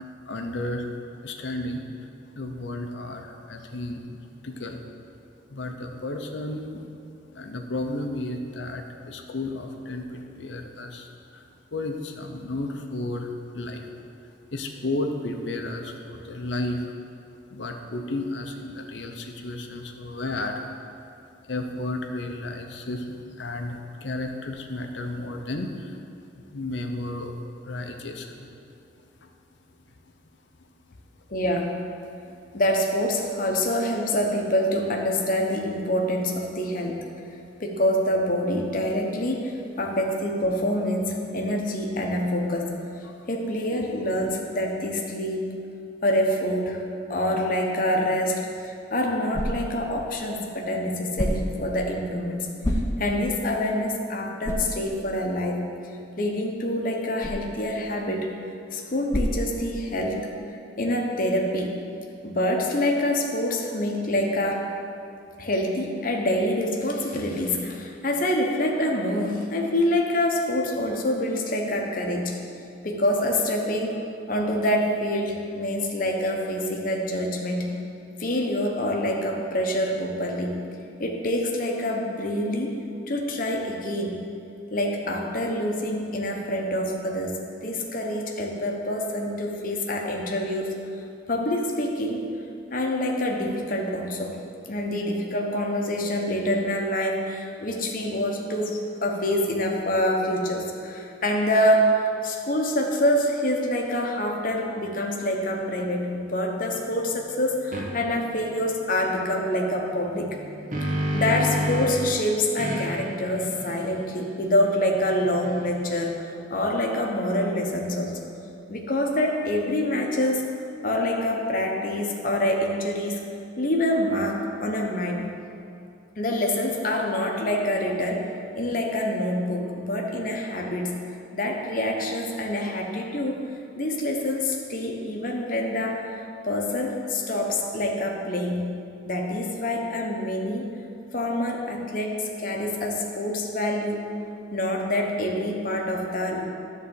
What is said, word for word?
understanding the world are ethical, but the person and the problem is that school often prepare us for exam, not for life. Sport prepare us for the life, but putting us in the real situations where effort, realizes, and characters matter more than memorization. Yeah, that sports also helps the people to understand the importance of the health because the body directly affects the performance, energy, and a focus. A player learns that the sleep or a food or like a rest are not like a options but are necessary for the improvements. And this awareness often stay for a life, leading to like a healthier habit. School teaches the health in a therapy. Birds like a sports make like a healthy and daily responsibilities. As I reflect on more, I feel like a sports also builds like a courage because a stepping onto that field means like a facing a judgment, failure or like a pressure openly. It takes like a bravery to try again. Like after losing in a friend of others, this courage help a person to face our interviews, public speaking, and like a difficult also. And the difficult conversation later in our life, which we want to uh, face in our uh, futures. And the school success is like a after becomes like a private, but the school success and our failures are become like a public. That sports shapes our characters silently without like a long lecture or like a moral lessons also. Because that every matches or like a practice or a injuries leave a mark on a mind. The lessons are not like a written in like a notebook but in a habits that reactions and a attitude. These lessons stay even when the person stops like a playing. That is why a many former athletes carries a sports value, not that every part of the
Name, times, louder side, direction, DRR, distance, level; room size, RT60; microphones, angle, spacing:
voice 1, 0.3-0.9 1.2-1.8 2.3-4.2 4.4-4.8 5.5-6.9 7.3-11.4 11.7-13.9 14.5-16.9 17.5-20.6 21.5-26.0 26.3-27.3 27.6-28.5 29.2-29.3 43.1-43.3, left 2 dB, 70° left, 4 dB, 0.8 m, -33 dB
voice 2, 31.3-31.8 32.5-37.1 37.6-42.7 43.3-45.5 46.0-46.8 47.1-52.5 53.0-55.6 56.2-58.3 58.7-60.3 60.8-61.8 62.2-64.7 65.4-72.4 72.8-77.7 78.2-80.6 81.0-84.2 84.7-90.8 91.3-92.3 92.7-94.4 94.7-110.4 110.8-116.2 116.5-118.2 118.7-120.4 120.8-123.2 123.6-125.3 126.2-131.0 131.3-133.4 133.7-138.7 139.1-140.8 141.1-144.1 144.5-146.4, left 1 dB, 45° left, 1 dB, 1.0 m, -26 dB
sound 1, 48.4-60.2, equal, 15° left, 0.8 m, -34 dB
Setting-up, 107.7-107.9 110.3-112.1 112.6-115.9, equal, 40° right, 1.2 m, -30 dB
10.5 x 4.0 x 7.1 m, 2.6 s
head